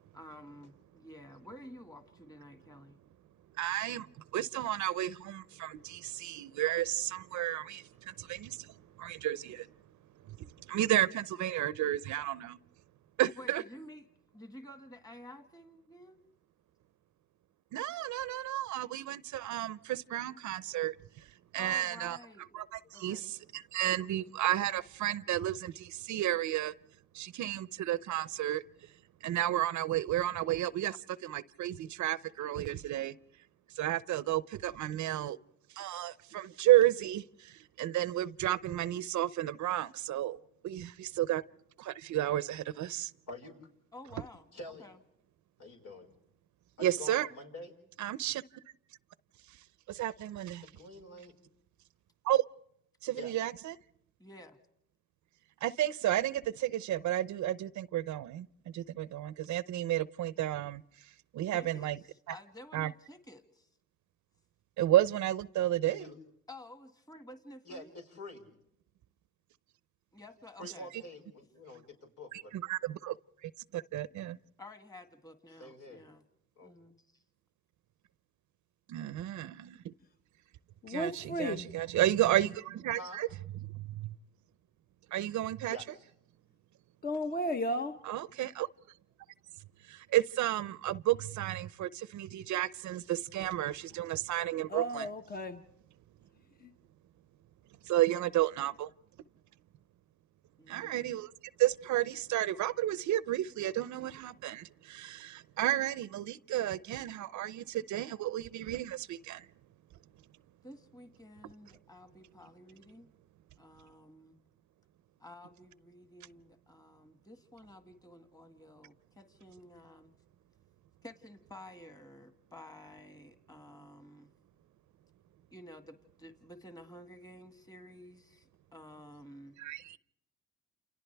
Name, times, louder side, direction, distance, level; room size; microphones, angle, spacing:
voice 1, 0.1-3.0 13.4-14.1 14.3-16.2 21.6-22.5 22.9-23.2 43.9-44.5 44.8-45.0 54.2-54.6 61.5-63.7 66.5-68.0 70.1-70.9 74.6-76.3 76.6-77.2 100.6-101.1 110.6-113.1 113.6-114.4 115.2-120.1 121.0-124.3 125.5-129.6, left 1 dB, 10° left, 1.9 m, -52 dB
voice 2, 3.6-4.1 4.3-9.7 10.2-12.6 13.2-13.6 17.7-21.0 21.5-22.2 22.5-26.7 27.1-28.6 29.2-30.9 31.2-33.1 33.8-35.4 35.8-41.4 41.8-43.1 46.8-47.3 48.0-48.4 49.9-50.6 52.2-52.4 53.0-53.8 55.6-58.5 58.7-60.8 61.3-62.0 62.7-62.9 64.8-66.0 72.3-73.2 73.4-74.4 78.9-79.9 80.9-83.3 83.6-84.1 85.1-85.8 88.1-88.7 89.9-95.1 97.8-98.9 100.7-101.3 101.6-109.5 129.6-130.0, right 13 dB, 70° right, 0.7 m, -32 dB
voice 3, 43.3-43.6 44.5-44.9 45.6-46.1 46.8-47.8 50.6-51.4 53.1-53.3 65.8-66.2 67.7-68.5 70.6-72.5 75.6-76.0 76.6-76.8 83.0-83.2 85.7-86.0, left 1 dB, 75° left, 5.4 m, -47 dB
voice 4, 80.8-81.7 87.0-88.0 94.7-95.6 96.6-96.7, equal, 30° left, 1.2 m, -34 dB
29.0 x 28.5 x 3.4 m
cardioid pair, 90°, 30 cm